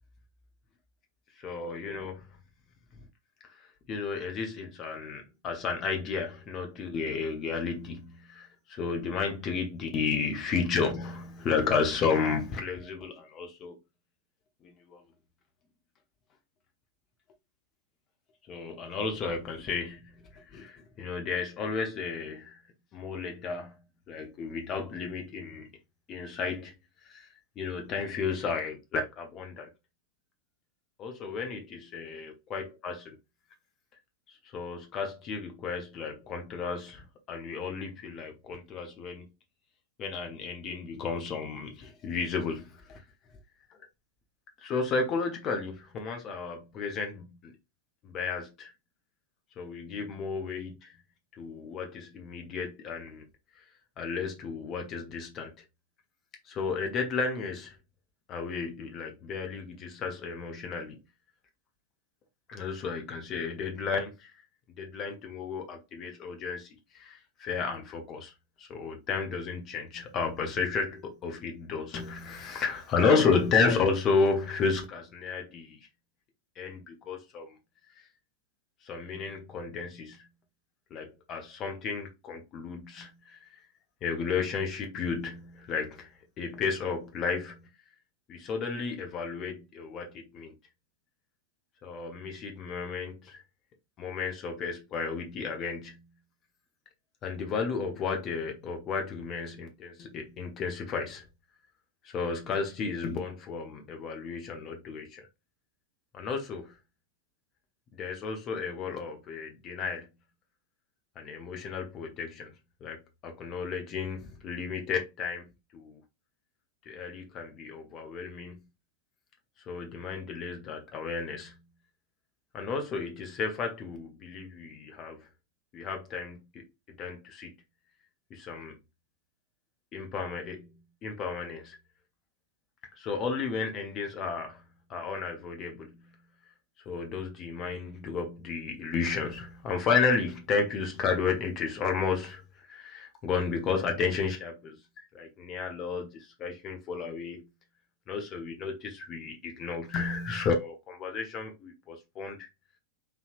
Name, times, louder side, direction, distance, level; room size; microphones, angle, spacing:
voice 1, 1.4-2.2 3.9-13.8 14.6-15.0 18.5-22.6 22.9-23.7 24.1-25.7 26.1-26.7 27.1-27.2 27.6-29.7 31.0-33.1 34.5-39.3 40.0-43.0 44.6-47.5 48.0-48.7 49.6-50.9 51.4-53.2 54.0-55.5 56.5-57.7 58.3-61.0 62.5-64.3 64.8-66.7 67.0-68.3 68.6-75.8 76.6-77.5 78.9-80.3 80.9-83.4 84.0-87.7 88.3-90.5 91.8-93.4 94.0-96.1 97.2-101.2 102.1-105.3 106.1-106.7 107.9-110.1 111.2-112.5 112.8-116.0 116.9-118.6 119.7-121.6 122.5-125.2 125.7-127.5 128.3-128.7 129.9-131.8 133.0-134.6 134.9-136.2 136.9-144.8 145.1-147.5 148.1-152.5, left 5 dB, 30° left, 0.9 m, -33 dB
3.4 x 2.7 x 2.5 m
figure-of-eight pair, 90°, 0 cm